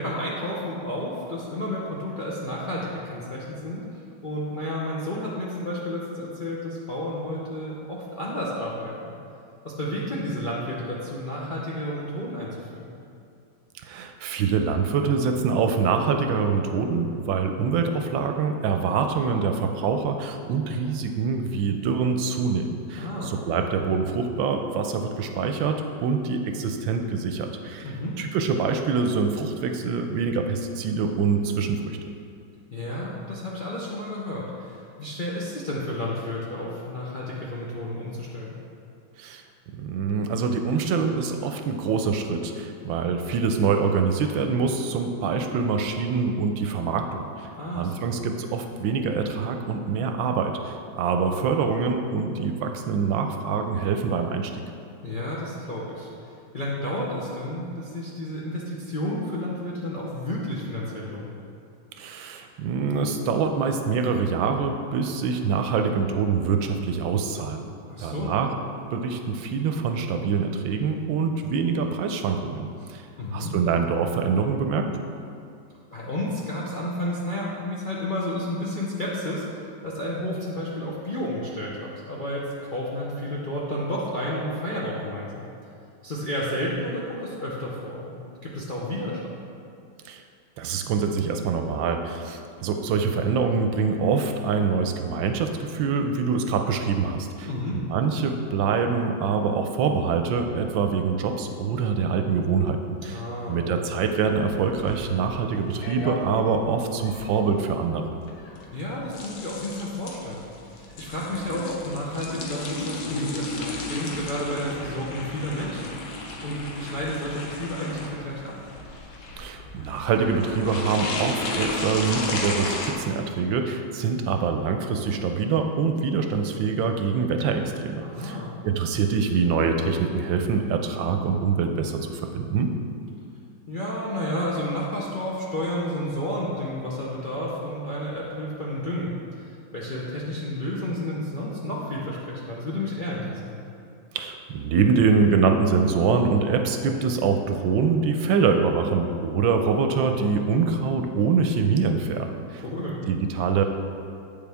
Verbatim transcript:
Ja, mein auf und auf, dass immer mehr Produkte als nachhaltig gekennzeichnet sind. Und na ja, mein Sohn hat mir zum Beispiel letztens erzählt, dass Bauern heute oft anders arbeiten. Was bewegt denn diese Landwirte dazu, nachhaltigere Methoden einzuführen? Viele Landwirte setzen auf nachhaltigere Methoden, weil Umweltauflagen, Erwartungen der Verbraucher und Risiken wie Dürren zunehmen. So Ah, bleibt der Boden fruchtbar, Wasser wird gespeichert und die Existenz gesichert. mhm. Typische Beispiele sind Fruchtwechsel, weniger Pestizide und Zwischenfrüchte. Ja, das habe ich alles schon mal gehört. Wie schwer ist es denn für Landwirte, auf nachhaltigere Methoden umzustellen? Mm, Also die Umstellung ist oft ein großer Schritt, weil vieles neu organisiert werden muss, zum Beispiel Maschinen und die Vermarktung. Ah, Anfangs so. gibt es oft weniger Ertrag und mehr Arbeit, aber Förderungen und die wachsenden Nachfragen helfen beim Einstieg. Ja, das glaube ich. Wie lange dauert es denn, bis sich diese Investitionen für Landwirte dann auch wirklich finanziell lohnen? Mm, Es dauert meist mehrere Jahre, bis sich nachhaltige Methoden wirtschaftlich auszahlen. Ach so. Danach berichten viele von stabilen Erträgen und weniger Preisschwankungen. Hast du in Mhm. deinem Dorf Veränderungen bemerkt? Bei uns gab es anfangs, naja, wie es halt immer so ist, ein bisschen Skepsis, dass ein Hof zum Beispiel auf Bio umgestellt hat. Aber jetzt kaufen halt viele dort dann doch ein und feiern auch gemeinsam. Ist das eher selten oder kommt das öfter vor? Gibt es da auch Widerstand? Das ist grundsätzlich erstmal normal. Also solche Veränderungen bringen oft ein neues Gemeinschaftsgefühl, wie du es gerade beschrieben hast. Mhm. Manche bleiben aber auch Vorbehalte, etwa wegen Jobs oder der alten Gewohnheiten. Mit Ah. der Zeit werden erfolgreich nachhaltige Betriebe aber oft zum Vorbild für andere. Ja, das kann ich mir auf jeden Fall vorstellen. Ich frage mich ja auch, ob nachhaltige Landwirtschaft genug Ertrag bringt, gerade bei der Versorgung vieler Menschen. Und wie schneiden solche Betriebe eigentlich im Vergleich ab? Nachhaltige Betriebe haben oft etwa niedrigere Spitzenerträge, sind aber langfristig stabiler und widerstandsfähiger gegen Wetterextreme. Ah. Interessiert dich, wie neue Techniken helfen, Ertrag und Umwelt besser zu verbinden? Ja, naja, also im Nachbarsdorf steuern Sensoren den Wasserbedarf und eine App hilft beim Düngen. Welche technischen Lösungen sind denn sonst noch vielversprechender? Das würde mich eher interessieren. Neben den genannten Sensoren und Apps gibt es auch Drohnen, die Felder überwachen oder Roboter, die Unkraut ohne Chemie entfernen. Cool. Digitale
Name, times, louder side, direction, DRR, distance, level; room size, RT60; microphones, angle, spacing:
voice 1, 0.0-9.2 9.6-12.9 23.0-23.3 27.8-28.2 32.7-38.6 47.5-48.1 55.0-56.1 56.5-61.4 67.9-68.4 73.2-73.5 75.9-85.5 86.0-89.3 97.5-97.8 103.1-103.6 108.7-116.0 116.4-118.6 128.0-128.5 133.7-143.6 152.6-153.0, left 1 dB, 50° left, -6 dB, 0.6 m, -31 dB
voice 2, 13.8-32.0 39.2-39.4 39.8-47.5 47.7-54.5 62.0-67.6 68.0-68.5 68.9-73.0 73.3-74.9 90.1-90.2 90.6-103.2 103.5-108.0 119.4-128.4 128.6-132.7 144.1-152.6 153.1-153.6, right 5 dB, 85° right, 5 dB, 1.4 m, -25 dB
sound 1, 104.2-122.9, left 2 dB, 65° left, 1.4 m, -34 dB
8.6 x 6.9 x 3.5 m, 2.5 s
omnidirectional pair, 2.1 m